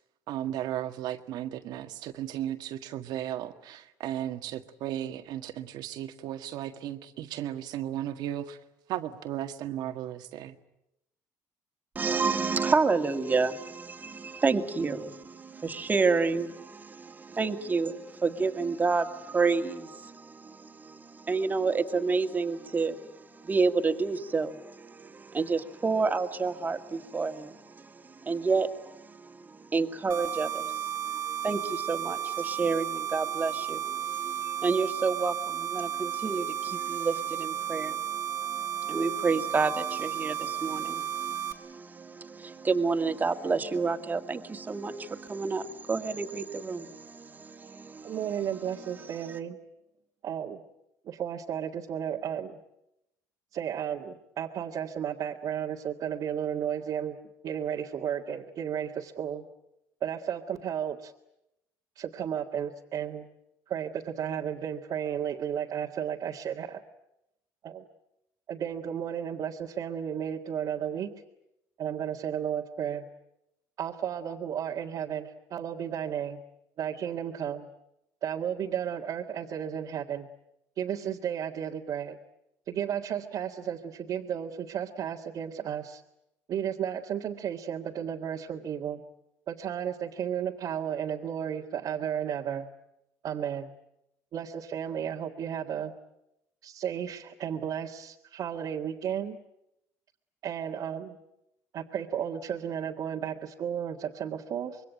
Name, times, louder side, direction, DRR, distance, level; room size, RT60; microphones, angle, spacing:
voice 1, 0.3-8.6 8.9-10.6, right 12 dB, 75° right, 8 dB, 1.8 m, -35 dB
voice 2, 12.0-48.2, right 4 dB, 25° right, 7 dB, 2.2 m, -30 dB
sound 1, 30.1-41.5, right 9 dB, 45° right, 2.1 m, -33 dB
voice 3, 48.0-49.6 50.2-50.6 51.1-52.6 53.5-57.2 57.4-59.4 60.0-61.1 62.0-63.3 63.7-66.8 67.6-67.9 68.5-71.1 71.8-73.1 73.8-76.4 76.8-77.7 78.2-80.3 80.8-82.2 82.7-86.0 86.5-89.0 89.5-92.7 93.2-93.7 94.3-95.9 96.6-99.4 100.4-101.2 101.7-104.8, right 9 dB, 60° right, -1 dB, 1.8 m, -33 dB
26.0 x 22.5 x 9.1 m, 0.85 s
cardioid pair, 100°, 7 cm